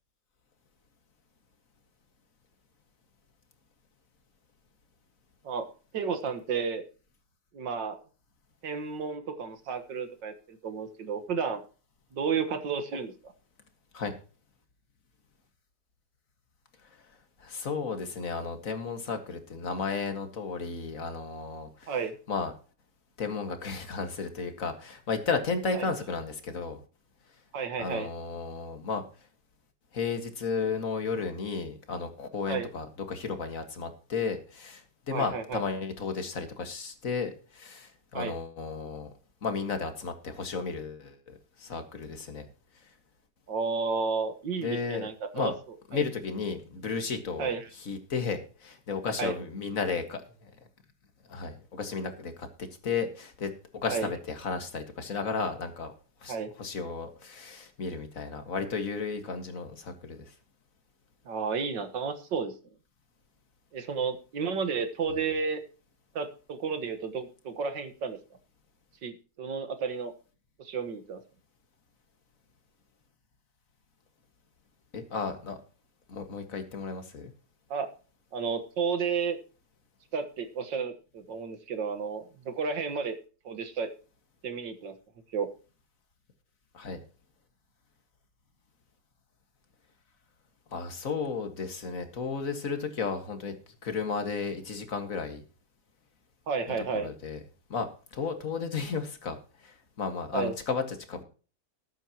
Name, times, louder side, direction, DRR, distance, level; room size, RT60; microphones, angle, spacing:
voice 1, 5.9-6.8 7.5-8.0 8.6-11.6 12.1-13.3 21.9-22.1 25.7-25.9 27.5-28.1 32.5-32.7 35.1-35.6 38.1-38.3 43.5-45.5 45.9-46.0 47.4-47.7 49.2-49.3 53.9-54.1 56.3-56.5 61.3-62.5 63.7-65.6 66.2-68.2 69.0-69.1 69.4-70.1 70.6-71.2 77.7-77.9 78.3-79.4 80.1-83.2 83.4-83.9 84.4-84.9 85.3-85.5 96.5-97.1 100.3-100.5, right 5 dB, 80° right, 8 dB, 2.1 m, -32 dB
voice 2, 17.4-21.9 22.3-22.5 23.2-26.8 27.8-29.0 29.9-39.1 39.4-42.5 44.6-45.1 45.3-45.6 45.9-47.5 47.8-50.5 51.3-53.5 53.8-55.9 56.2-60.3 74.9-75.6 76.1-77.3 86.7-87.0 90.7-93.5 93.8-95.4 96.9-97.4 97.7-99.4 99.6-101.2, left 5 dB, 50° left, 7 dB, 2.1 m, -33 dB
19.5 x 9.0 x 3.0 m, 0.37 s
omnidirectional pair, 1.9 m